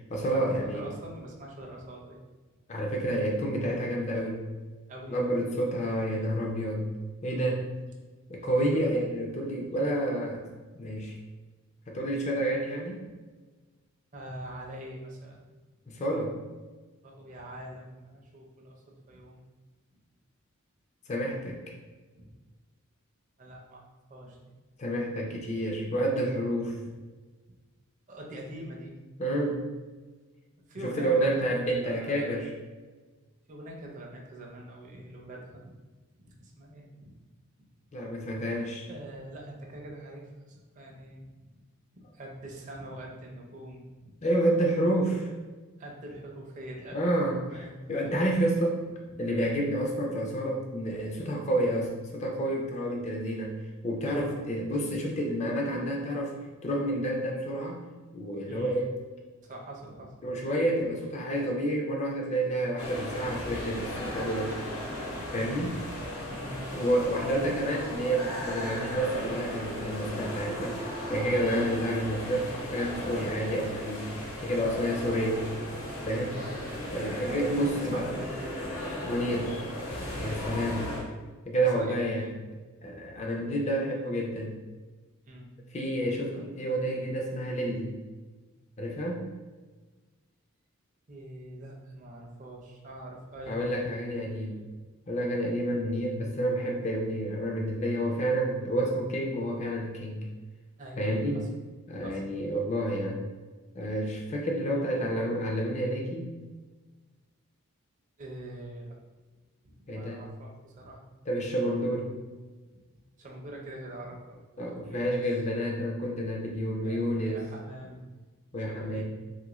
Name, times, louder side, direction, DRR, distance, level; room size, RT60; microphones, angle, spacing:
voice 1, 0.0-0.8 2.7-4.4 5.1-6.9 7.2-7.7 8.3-10.4 10.7-11.2 11.9-13.0 15.9-16.4 21.1-21.6 24.8-26.8 29.2-29.6 30.8-32.5 37.9-38.9 44.2-45.3 46.9-48.8 49.2-53.5 53.8-56.3 56.6-57.8 58.1-58.9 60.2-64.6 65.3-65.7 66.8-70.8 71.1-75.4 76.1-76.4 76.9-78.1 79.0-79.7 80.2-80.8 81.5-82.3 82.8-84.6 85.7-87.9 88.8-89.2 93.5-94.6 95.1-100.2 101.0-101.4 101.9-103.3 103.7-106.3 109.9-110.2 111.3-112.1 114.6-117.4 118.5-119.0, right 1 dB, 30° left, 0 dB, 0.4 m, -29 dB
voice 2, 0.7-2.2 4.9-5.3 8.7-9.1 12.0-12.5 14.1-15.4 17.0-18.8 19.1-19.4 22.1-22.3 23.4-23.8 24.1-24.4 28.1-28.9 30.7-32.4 33.5-35.8 36.2-37.1 38.9-41.3 42.1-44.1 45.8-48.4 49.8-49.9 54.0-54.4 58.5-58.8 59.4-60.5 66.2-66.6 76.2-76.5 77.3-78.5 81.3-82.3 82.8-82.9 85.3-85.5 91.1-94.0 100.8-101.5 102.0-102.2 108.2-109.0 109.6-111.0 113.2-114.4 114.8-115.2 116.8-118.0 118.6-119.0, right 1 dB, 35° right, -1 dB, 0.5 m, -44 dB
sound 1, 62.8-81.0, left 1 dB, 85° left, 1.0 m, -36 dB
3.2 x 2.4 x 2.9 m, 1.3 s
head